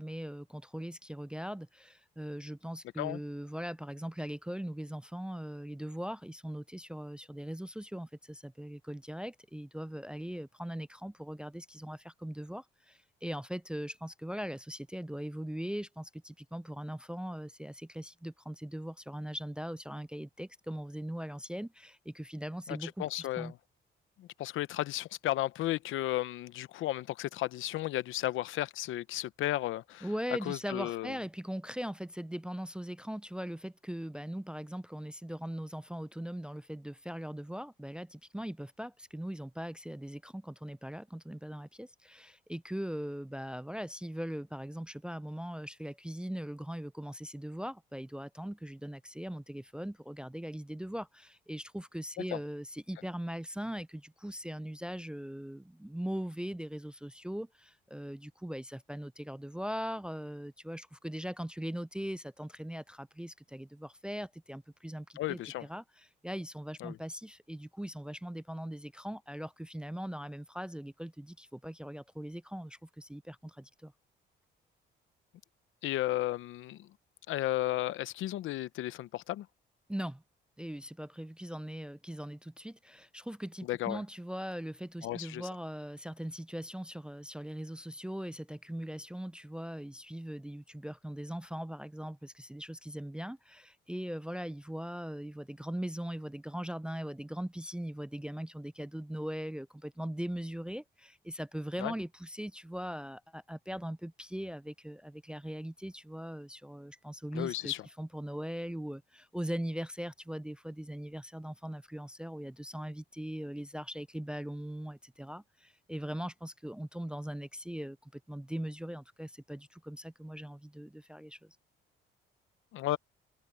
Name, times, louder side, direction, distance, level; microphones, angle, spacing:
voice 1, 0.0-22.9 23.2-23.5 30.0-65.4 65.7-73.9 79.9-80.2 80.6-121.6, equal, 5° right, 0.4 m, -40 dB
voice 2, 22.7-23.6 24.2-30.1 30.4-31.1 52.3-52.4 65.2-65.7 66.8-67.0 75.8-76.9 77.3-79.5 83.7-84.0 85.0-85.5 101.8-101.9 107.3-107.8 122.7-123.0, left 15 dB, 85° left, 0.8 m, -34 dB
cardioid pair, 90°, 20 cm